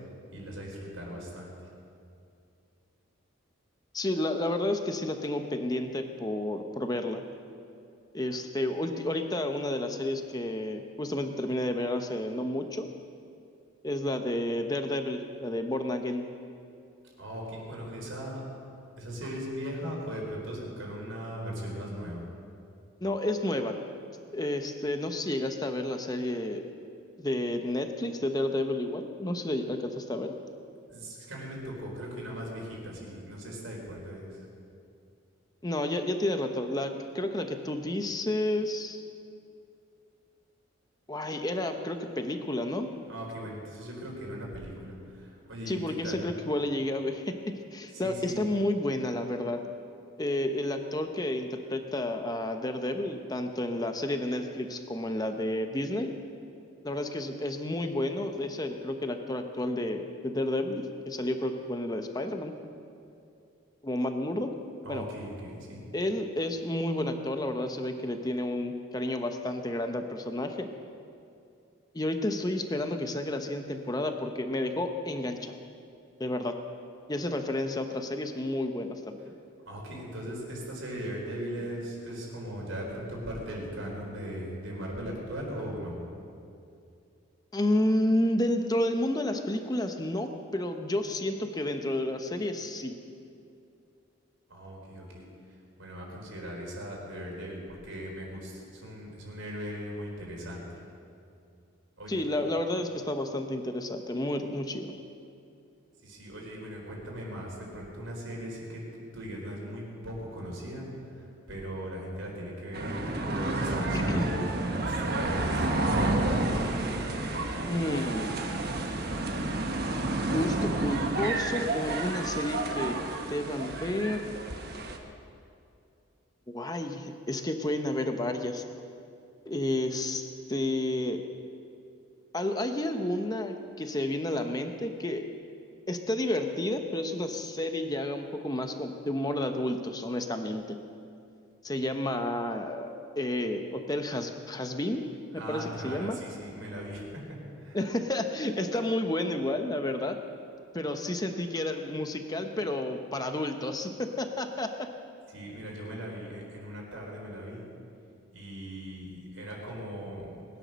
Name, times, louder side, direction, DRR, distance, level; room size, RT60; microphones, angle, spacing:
voice 1, 0.3-1.5 17.2-18.4 19.0-22.2 30.9-34.4 43.1-46.3 47.9-48.5 64.8-65.9 79.7-86.0 94.5-95.3 95.8-100.6 102.0-102.5 106.0-108.8 109.1-110.9 111.1-116.6 145.3-147.2 147.6-147.8 155.3-157.6 158.3-160.3, equal, 75° right, -2 dB, 4.1 m, -39 dB
voice 2, 3.9-7.2 8.1-12.9 13.8-16.2 23.0-23.8 24.3-26.7 27.2-30.3 35.6-39.0 41.1-43.0 45.7-47.3 47.7-49.6 50.2-56.1 56.8-62.5 63.8-64.5 64.9-65.0 65.9-70.7 71.9-75.6 76.2-76.6 77.1-79.3 87.5-93.0 102.1-104.9 113.9-114.4 117.7-118.3 120.2-123.0 123.3-124.3 126.5-128.6 129.4-130.2 130.5-131.2 132.3-135.2 135.9-140.8 141.6-142.9 143.2-145.1 145.3-146.2 147.7-150.2 150.7-154.9, left 1 dB, 20° left, 6 dB, 0.9 m, -31 dB
sound 1, 112.7-125.0, right 2 dB, 50° right, 1.3 m, -30 dB
20.5 x 9.8 x 6.4 m, 2.5 s
head